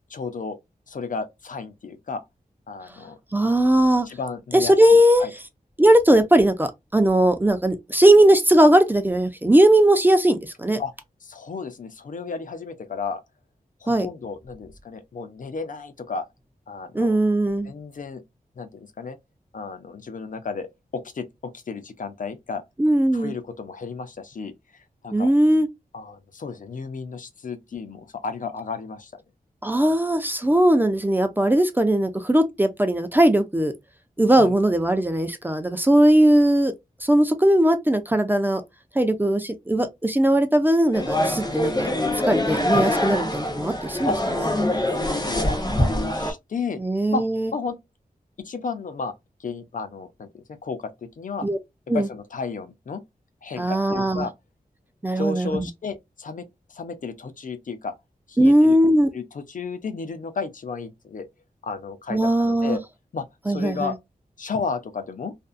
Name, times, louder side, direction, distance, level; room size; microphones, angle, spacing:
voice 1, 0.1-0.6 0.9-2.2 2.7-3.2 4.0-4.7 5.2-5.3 10.8-10.9 11.2-13.2 13.8-16.3 16.7-17.2 17.6-18.2 18.6-19.2 19.5-20.7 20.9-22.6 23.1-25.3 25.9-29.2 34.3-34.6 44.0-44.2 44.7-46.8 47.1-47.2 47.5-47.8 48.4-49.1 49.4-51.5 51.9-53.0 53.4-54.3 55.1-57.9 58.3-58.8 59.1-61.3 61.6-62.8 63.1-63.9 64.4-65.4, left 4 dB, 60° left, 0.5 m, -33 dB
voice 2, 3.3-4.1 4.5-5.3 5.8-10.8 13.9-14.1 16.9-17.7 22.8-23.3 25.1-25.7 29.6-33.7 34.2-36.7 37.0-38.6 39.0-41.9 42.3-44.4 46.8-47.5 51.4-51.6 51.9-52.1 53.6-54.3 55.0-55.7 58.4-59.1 62.1-62.8 63.5-63.9, right 1 dB, 15° right, 0.4 m, -19 dB
sound 1, 40.9-46.3, left 1 dB, 25° left, 0.8 m, -24 dB
2.6 x 2.3 x 2.3 m
wide cardioid pair, 85°, 15 cm